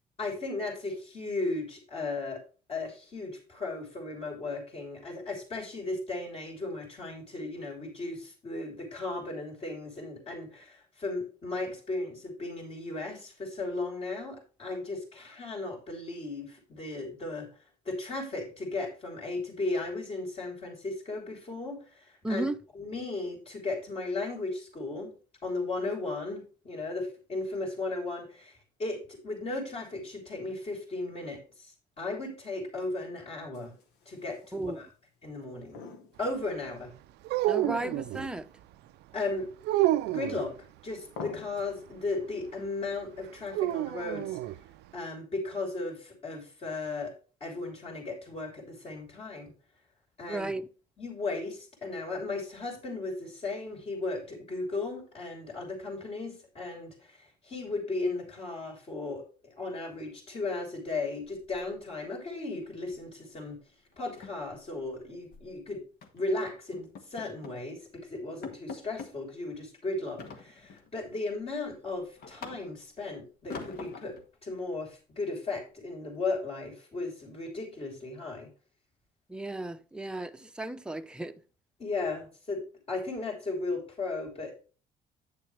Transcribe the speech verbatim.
I think that's a huge, uh, a huge pro for remote working, es- especially this day and age when we're trying to, you know, reduce the, the carbon and things. And, and from my experience of being in the U S for so long now, I just cannot believe the the the traffic to get from A to B. I was in San Francisco before, and Mm-hmm. for me to get to my language school on the one oh one, you know, the infamous one oh one, it, with no traffic, should take me fifteen minutes. I would take over an hour to get to Oh, work in the morning. Over an hour. oh, why was that? Um, Gridlock, just the cars, the the amount of traffic on the roads, um, because of of uh, everyone trying to get to work at the same time, and Right. you waste an hour. My husband was the same. He worked at Google and other companies, and he would be in the car for, on average, two hours a day, just downtime. Okay, you could listen to some podcasts, or you you could relax in certain ways because it wasn't too stressful because you were just gridlocked. But the amount of time spent that could be put to more good effect in the work life was ridiculously high. Yeah, yeah, it sounds like it. Yeah, so I think that's a real pro, but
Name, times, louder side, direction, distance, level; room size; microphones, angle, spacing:
voice 1, 0.2-2.4 2.7-17.5 17.8-22.5 22.7-25.1 25.4-31.7 32.0-33.7 34.0-34.9 35.2-35.8 36.2-36.9 39.1-39.5 40.1-40.6 40.8-44.4 44.9-47.1 47.4-49.5 50.2-50.5 51.0-63.6 64.0-65.8 66.1-78.5 81.8-84.6, left 3 dB, 35° left, 3.2 m, -36 dB
voice 2, 22.2-22.6 34.5-34.8 37.5-38.5 50.3-50.6 79.3-81.4, right 2 dB, 5° right, 0.7 m, -34 dB
sound 1, 33.5-34.7 35.4-36.5 36.7-36.8 37.6-38.4 38.7-38.8 39.8-40.4 41.2-41.8 43.4-43.9, left 4 dB, 85° left, 1.5 m, -46 dB
sound 2, 37.2-38.3 39.6-40.5 43.5-44.6, right 15 dB, 80° right, 0.4 m, -28 dB
sound 3, 61.2-62.1 62.3-62.6 62.9-63.1 63.4-63.5 63.9-65.5 66.0-66.3 66.7-67.7 68.0-68.1 68.4-69.2 70.2-70.9 71.3-73.0 73.5-74.3, left 4 dB, 65° left, 1.8 m, -45 dB
9.6 x 6.7 x 3.3 m
cardioid pair, 110°, 17 cm